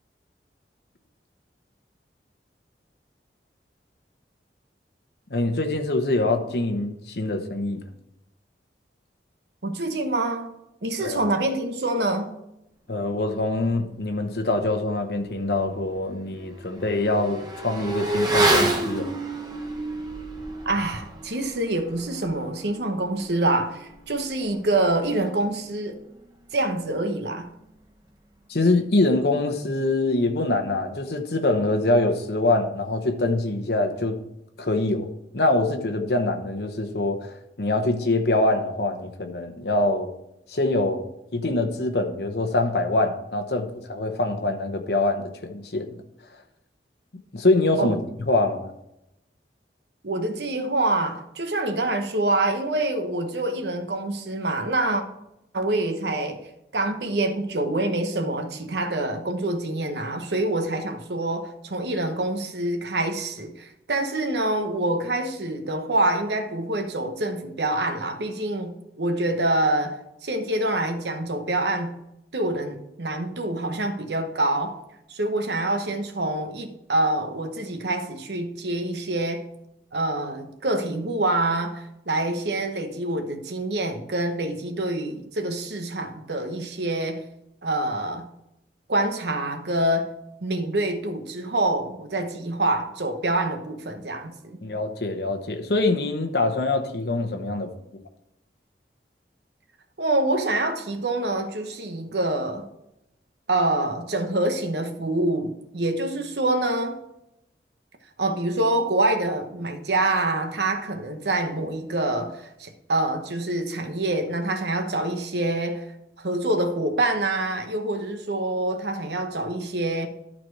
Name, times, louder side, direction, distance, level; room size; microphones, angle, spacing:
voice 1, 5.3-7.8 11.0-11.2 12.9-19.1 28.5-34.2 34.6-35.1 35.3-40.1 40.5-45.9 47.3-48.7 94.6-97.7, left 2 dB, 65° left, 1.0 m, -24 dB
voice 2, 9.6-10.5 10.8-12.3 20.6-26.0 26.5-27.5 47.8-48.0 50.0-55.0 55.5-56.4 56.7-71.9 72.3-74.8 75.1-79.5 79.9-87.3 87.6-88.3 88.9-94.6 100.0-102.7 103.5-107.0 108.2-115.9 116.2-120.1, right 2 dB, 70° right, 1.1 m, -26 dB
Motorcycle / Accelerating revving vroom, 15.3-15.4 15.7-25.8 26.0-26.1, right 2 dB, 25° right, 1.1 m, -29 dB
12.0 x 4.2 x 4.7 m
head